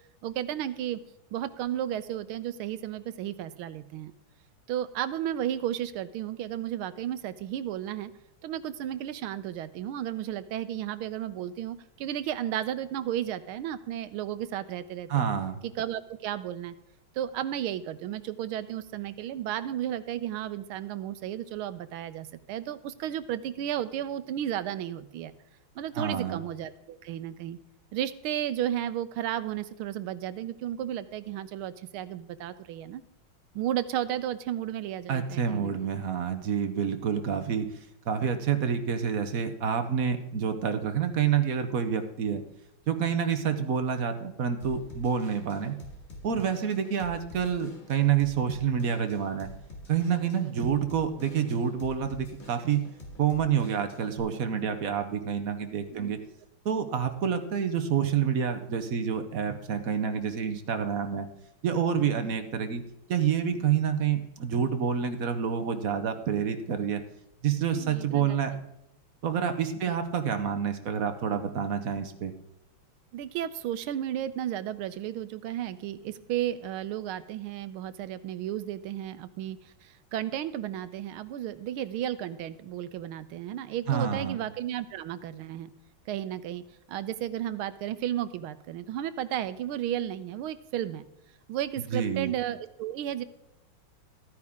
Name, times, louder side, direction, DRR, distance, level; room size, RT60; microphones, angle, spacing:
voice 1, 0.2-1.0 1.3-4.1 4.7-8.1 8.4-15.2 15.6-16.7 17.1-25.3 25.7-27.6 27.9-33.0 33.5-35.7 50.4-50.5 55.9-56.3 62.1-62.4 67.7-68.4 69.8-70.0 73.1-85.7 86.1-86.6 86.9-91.1 91.5-93.2, right 11 dB, 90° right, 13 dB, 1.6 m, -33 dB
voice 2, 15.1-15.6 26.0-26.4 35.1-37.7 38.1-42.4 42.9-45.7 46.2-49.5 49.9-52.8 53.2-56.2 56.6-61.3 61.6-62.8 63.1-67.0 67.4-68.5 69.2-72.3 83.9-84.4 91.9-92.3, right 7 dB, 55° right, 8 dB, 1.1 m, -28 dB
Drum kit / Drum, 44.6-54.2, left 1 dB, 30° left, 2.5 m, -47 dB
13.5 x 9.6 x 3.6 m, 0.85 s
omnidirectional pair, 2.3 m